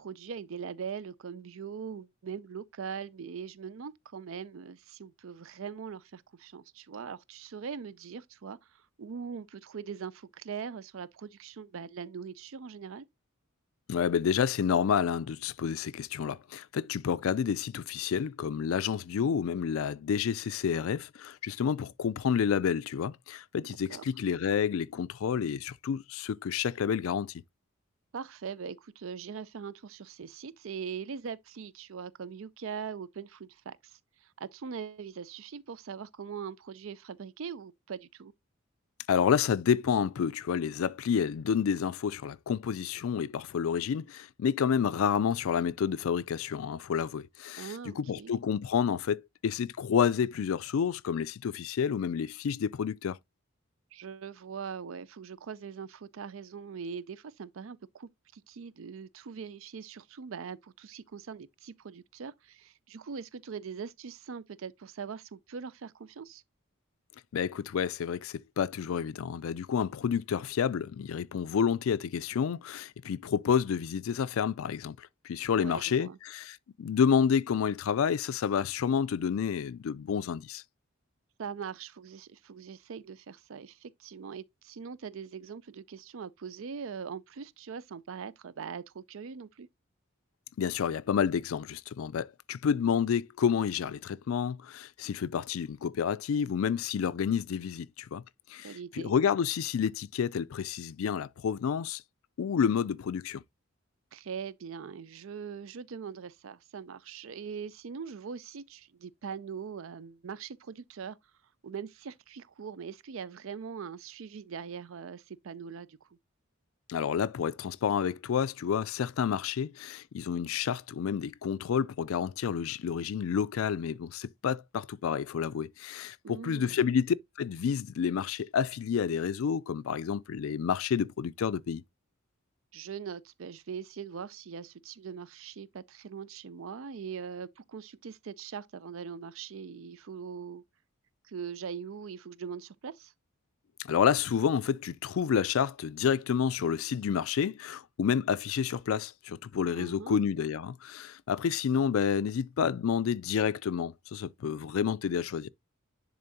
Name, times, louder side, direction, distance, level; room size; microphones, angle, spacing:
voice 1, 0.0-13.0 23.6-24.1 28.1-38.3 47.6-48.4 53.9-66.4 75.5-76.2 81.4-89.7 98.6-99.1 104.1-111.2 111.6-116.0 126.2-126.8 132.7-140.6 141.3-143.1 149.7-150.2, right 6 dB, 70° right, 0.4 m, -41 dB
voice 2, 13.9-27.3 39.1-53.2 67.3-80.6 90.6-98.2 98.5-102.0 102.4-103.4 116.9-131.8 143.9-155.5, left 7 dB, 75° left, 0.4 m, -29 dB
10.5 x 3.7 x 2.7 m
head